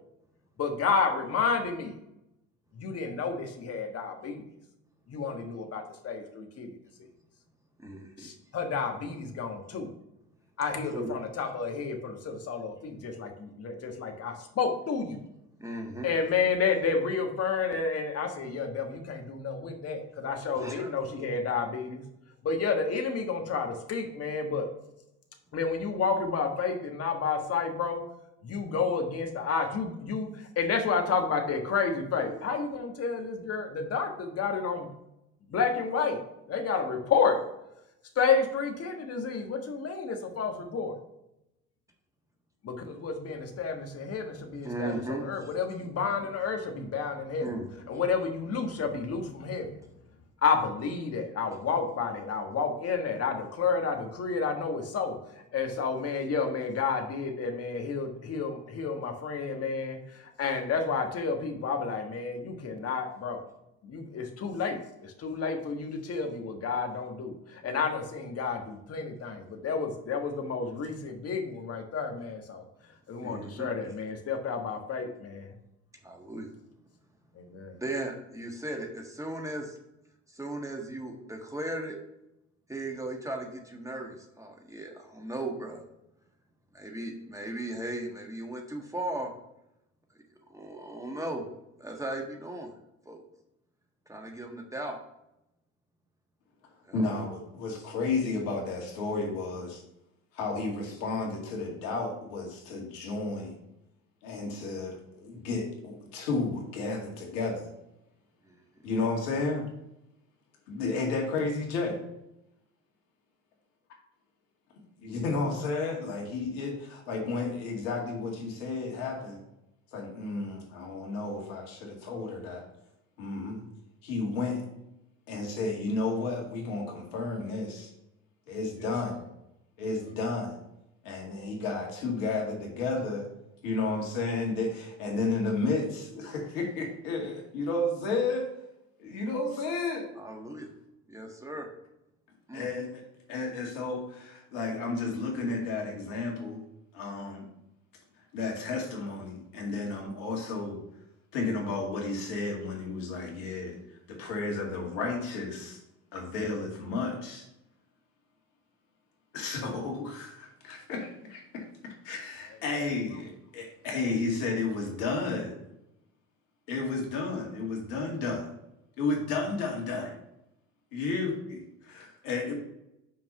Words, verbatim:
But God reminded me, you didn't know that she had diabetes. You only knew about the stage three kidney disease. Mm-hmm. Her diabetes gone too. I healed her from the top of her head from the to the sole of her feet, just like you, just like I spoke through you. Mm-hmm. And man, that that reaffirmed, and, and I said, yeah, devil, you can't do nothing with that, because I sure didn't know she had diabetes. But yeah, the enemy gonna try to speak, man. But man, when you walking by faith and not by sight, bro, you go against the odds. You you, and that's why I talk about that crazy faith. How you gonna tell this girl? The doctor got it on black and white. They got a report. Stage three kidney disease. What you mean it's a false report? Because what's being established in heaven shall be established mm-hmm. on earth. Whatever you bind in the earth shall be bound in heaven. Mm-hmm. And whatever you loose shall be loose from heaven. I believe that. I walk by that. I walk in that. I declare it. I decree it. I know it's so. And so, man, yeah, man, God did that, man. Heal, heal, heal my friend, man. And that's why I tell people, I be like, man, you cannot, bro. You, it's too late. It's too late for you to tell me what God don't do. And I done seen God do plenty of things, but that was that was the most recent big one right there, man. So I just wanted to share that, man. Step out by faith, man. Hallelujah. Amen. Then you said it. As soon as soon as you declared it, here you go. He tried to get you nervous. Oh yeah, I don't know, bro. Maybe, maybe, hey, maybe you went too far. I don't know. That's how you be doing. Trying to give them the doubt. No, what's crazy about that story was how he responded to the doubt was to join and to get two gathered together. You know what I'm saying? Ain't that crazy, Jay? You know what I'm saying? Like he, it, like when exactly what you said happened. It's like, mm, I don't know if I should have told her that. Mm-hmm. He went and said, you know what, we gonna confirm this. It's done. It's done. And he got two gathered together, you know what I'm saying? And then in the midst, you know what I'm saying? You know what I'm saying? Hallelujah. Yes, sir. And, and, and so, like, I'm just looking at that example, um, that testimony, and then I'm also thinking about what he said when he was like, yeah, the prayers of the righteous availeth much. So, hey, hey, he said it was done. It was done. It was done, done. It was done, done, done. You, and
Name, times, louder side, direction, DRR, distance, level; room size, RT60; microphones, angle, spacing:
voice 1, 0.6-1.9 2.7-4.4 5.1-6.8 8.2-9.9 10.6-15.2 16.0-22.0 22.4-24.7 25.5-28.0 28.4-34.9 35.5-36.2 36.5-37.4 38.1-41.0 42.6-47.5 47.9-49.7 50.4-63.4 63.8-72.6 73.1-75.5 77.3-77.8 128.8-128.9 162.8-162.9, left 5 dB, 40° left, 4 dB, 1.5 m, -30 dB
voice 2, 7.8-8.3 10.7-11.1 15.6-16.1 20.5-20.9 44.6-45.5 47.4-47.7 73.2-73.7 76.0-76.5 77.7-79.8 80.3-82.0 82.7-85.8 86.7-89.3 90.3-91.4 91.8-92.7 93.0-93.2 94.1-95.0 96.9-97.0 108.4-108.6 140.2-140.7 141.1-141.7 142.5-142.7, right 1 dB, 10° right, 1 dB, 1.5 m, -37 dB
voice 3, 96.9-99.8 100.3-103.6 104.2-107.7 108.8-109.6 110.7-112.0 115.0-119.4 119.9-122.6 123.2-123.7 124.0-124.6 125.3-127.9 128.5-129.2 129.8-130.5 131.0-133.3 133.6-138.5 139.0-140.0 142.5-143.0 143.3-146.6 146.9-147.5 148.3-150.8 151.3-153.8 154.1-155.8 156.1-157.4 159.3-165.5 166.7-168.5 169.0-170.1 170.9-172.5, left 3 dB, 70° left, 0 dB, 2.2 m, -32 dB
6.0 x 4.7 x 5.3 m, 0.83 s
hypercardioid pair, 75°, 37 cm